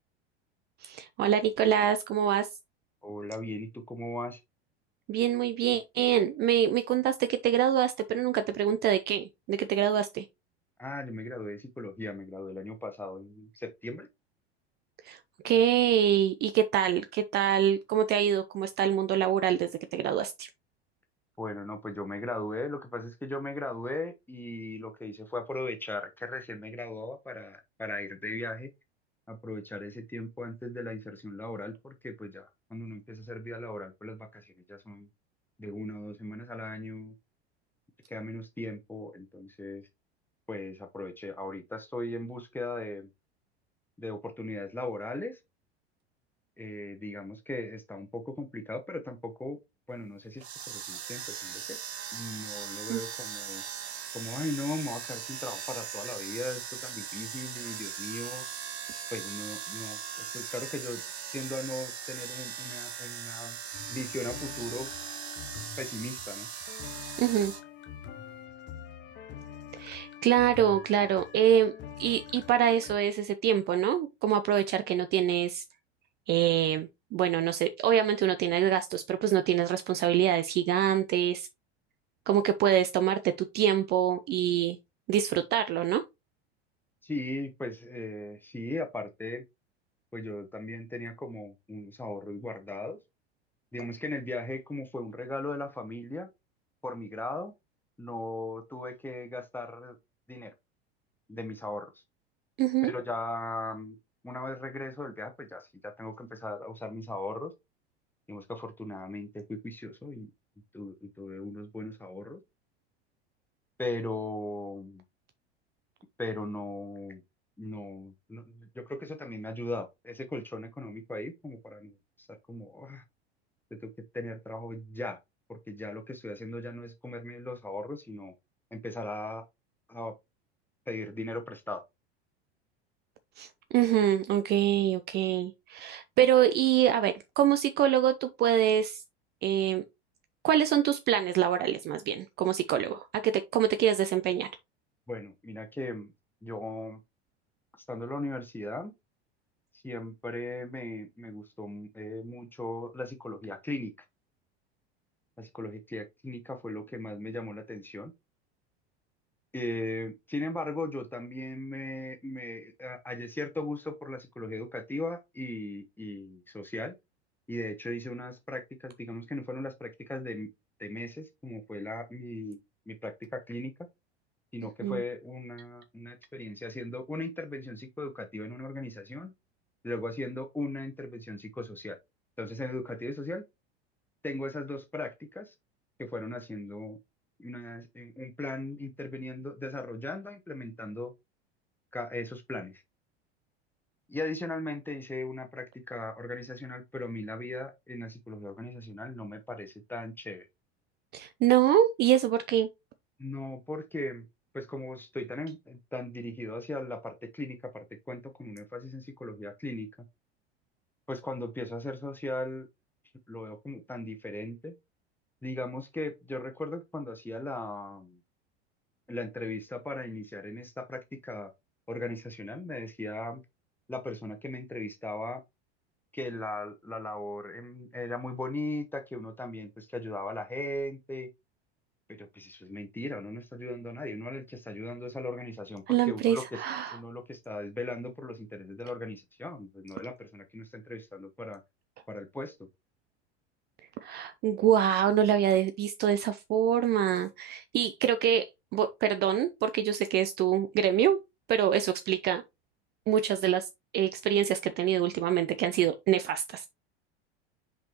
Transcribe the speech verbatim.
Hola Nicolás, ¿cómo vas? Hola, bien, ¿y tú cómo vas? Bien, muy bien. Me, me contaste que te graduaste, pero nunca te pregunté de qué, de qué te graduaste. Ah, yo me gradué de psicología, me gradué el año pasado, en septiembre. Ok, ¿y qué tal? ¿Qué tal? ¿Cómo te ha ido? ¿Cómo está el mundo laboral desde que te graduaste? Bueno, no, pues yo me gradué, lo que pasa es que yo me gradué y lo que hice fue aprovechar que recién me graduaba para, para ir de viaje, aprovechar ese tiempo antes de la inserción laboral, porque pues ya cuando uno empieza a hacer vida laboral, pues las vacaciones ya son de una o dos semanas al año, te queda menos tiempo, entonces pues aproveché. Ahorita estoy en búsqueda de, de oportunidades laborales. Eh, digamos que está un poco complicado, pero tampoco, bueno, no sé si es porque recién estoy empezando, que no lo veo como, como, ay, no, me voy a quedar sin trabajo para toda la vida, esto tan difícil, y Dios mío, pues no, no, pues claro que yo tiendo a no tener un- una, una visión a futuro pesimista, ¿no? Ujú. Claro, claro. Eh, y, y para eso es ese tiempo, ¿no? Como aprovechar que no tienes, eh, bueno, no sé, obviamente uno tiene gastos, pero pues no tienes responsabilidades gigantes, como que puedes tomarte tu tiempo y disfrutarlo, ¿no? Sí, pues eh, sí, aparte, pues yo también tenía como unos ahorros guardados. Digamos que en el viaje, como fue un regalo de la familia por mi grado, no tuve que gastar dinero de mis ahorros. Ujú. Pero ya mm, una vez regreso del viaje, pues ya sí, ya tengo que empezar a usar mis ahorros. Digamos que afortunadamente fui juicioso y, y tu- y tuve unos buenos ahorros, pero, pero no, no, no, yo creo que eso también me ha ayudado, ese colchón económico ahí, como para no estar como, "Ah, yo tengo que tener trabajo ya, porque ya lo que estoy haciendo ya no es comerme los ahorros, sino empezar a, a pedir dinero prestado". Ujú, ok, ok. Pero, y a ver, como psicólogo tú puedes, eh, ¿cuáles son tus planes laborales más bien como psicólogo? ¿A qué te, cómo te quieres desempeñar? Bueno, mira que yo, estando en la universidad, siempre me, me gustó eh, mucho la psicología clínica. La psicología clínica fue lo que más me llamó la atención. Eh, sin embargo, yo también me, me a- hallé cierto gusto por la psicología educativa y, y social, y de hecho hice unas prácticas, digamos que no fueron las prácticas de, de meses, como fue la, mi, mi práctica clínica, sino que Mm, fue una, una experiencia haciendo una intervención psicoeducativa en una organización, luego haciendo una intervención psicosocial. Entonces, en educativa y social tengo esas dos prácticas que fueron haciendo una- un plan, interviniendo, desarrollando e implementando ca- esos planes. Y adicionalmente hice una práctica organizacional, pero a mí la vida en la psicología organizacional no me parece tan chévere. no, ¿y eso por qué? No porque, pues como estoy tan, en- tan dirigido hacia la parte clínica, aparte cuento con un énfasis en psicología clínica, pues cuando empiezo a hacer social lo veo como tan diferente. Digamos que yo recuerdo que cuando hacía la, la entrevista para iniciar en esta práctica organizacional, me decía la persona que me entrevistaba que la, la labor em, era muy bonita, que uno también pues que ayudaba a la gente, pero pues eso es mentira, uno no está ayudando a nadie, uno el que está ayudando es a la organización A la porque uno lo empresa. que, uno lo que está es velando por los intereses de la organización, pues no de la persona que uno está entrevistando para, para el puesto. Wow, no lo había de- visto de esa forma. Y creo que, bo- perdón, porque yo sé que es tu gremio, pero eso explica muchas de las experiencias que he tenido últimamente que han sido nefastas.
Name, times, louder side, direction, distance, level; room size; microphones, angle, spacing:
voice 1, 0.8-2.5 5.1-10.2 15.0-15.2 15.4-20.5 52.9-53.0 67.2-67.5 69.8-71.7 72.0-75.6 76.3-81.5 82.3-84.8 85.1-86.0 102.6-102.9 133.4-133.5 133.7-139.0 139.4-139.8 140.4-144.5 174.8-175.0 201.1-202.7 235.9-237.0 244.0-251.2 251.5-252.4 253.1-253.7 253.9-256.7, right 10 dB, 30° right, 0.5 m, -25 dB
voice 2, 3.0-4.4 10.8-14.1 21.4-28.7 29.3-35.1 35.6-37.2 38.1-39.9 40.5-43.1 44.0-45.4 46.6-49.6 49.9-51.8 52.1-53.6 54.1-58.4 59.1-60.0 60.3-61.0 61.3-63.6 63.9-64.9 65.8-66.5 87.0-89.4 90.1-93.0 93.7-96.3 96.8-97.5 98.0-100.0 100.3-100.5 101.3-101.9 102.8-104.0 104.2-107.5 108.3-110.3 110.7-112.4 113.8-115.0 116.2-117.2 117.6-123.0 123.7-125.2 125.5-128.3 128.7-129.4 129.9-130.2 130.9-131.8 145.1-146.1 146.4-147.0 147.9-148.9 149.8-153.9 155.4-158.1 159.5-166.9 167.5-170.5 170.8-172.6 172.9-173.7 174.5-179.3 179.8-182.0 182.4-183.4 184.2-185.5 186.0-187.0 187.4-191.1 191.9-192.8 194.1-200.5 203.2-204.3 204.5-209.9 211.1-212.7 213.3-214.7 215.4-218.2 219.1-221.5 221.9-223.4 223.9-225.4 226.1-231.3 232.1-236.6 236.9-241.6 242.1-242.7, left 1 dB, 5° left, 1.2 m, -38 dB
sound 1, 50.4-67.6, right 8 dB, 75° right, 0.9 m, -39 dB
sound 2, 63.7-72.9, left 9 dB, 35° left, 0.9 m, -45 dB
6.0 x 5.2 x 3.0 m
figure-of-eight pair, 80°, 33 cm